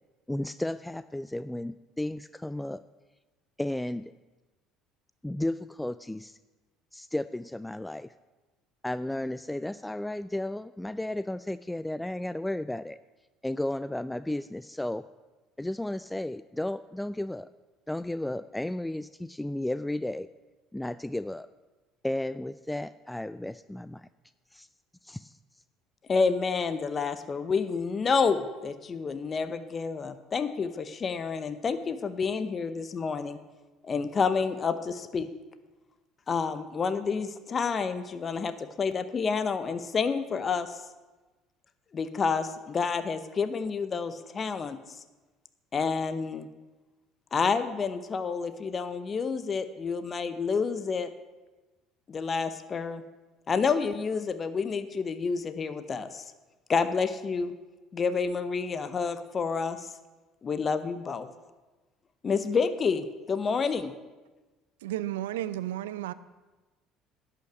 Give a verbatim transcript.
when stuff happens and when things come up and difficulties step into my life, I've learned to say, that's all right, devil. My daddy gonna take care of that. I ain't got to worry about it, and go on about my business. So I just want to say, don't don't give up. Don't give up. Amory is teaching me every day not to give up. And with that, I rest my mic. Amen, Delasper. We know that you will never give up. Thank you for sharing, and thank you for being here this morning and coming up to speak. Um, one of these times, you're going to have to play that piano and sing for us, because God has given you those talents. And I've been told if you don't use it, you might lose it, Delasper. I know you use it, but we need you to use it here with us. God bless you. Give A. Marie a hug for us. We love you both. Miss Vicki, good morning. Good morning. Good morning, my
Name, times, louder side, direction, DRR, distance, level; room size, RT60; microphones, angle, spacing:
voice 1, 0.3-2.8 3.6-4.1 5.2-6.4 6.9-8.1 8.8-13.0 13.4-15.0 15.6-17.5 17.9-20.3 20.7-21.5 22.0-24.1 24.5-24.7 25.0-25.4, left 1 dB, 10° left, 14 dB, 0.3 m, -33 dB
voice 2, 26.1-33.4 33.8-35.3 36.3-40.8 41.9-44.8 45.7-46.5 47.3-51.1 52.1-53.0 53.5-56.2 56.7-57.5 57.9-59.9 60.4-61.3 62.2-63.9, left 5 dB, 35° left, 12 dB, 0.8 m, -29 dB
voice 3, 64.8-66.1, right 13 dB, 85° right, 16 dB, 0.4 m, -33 dB
11.0 x 5.9 x 8.1 m, 1.2 s
hypercardioid pair, 70°, 0 cm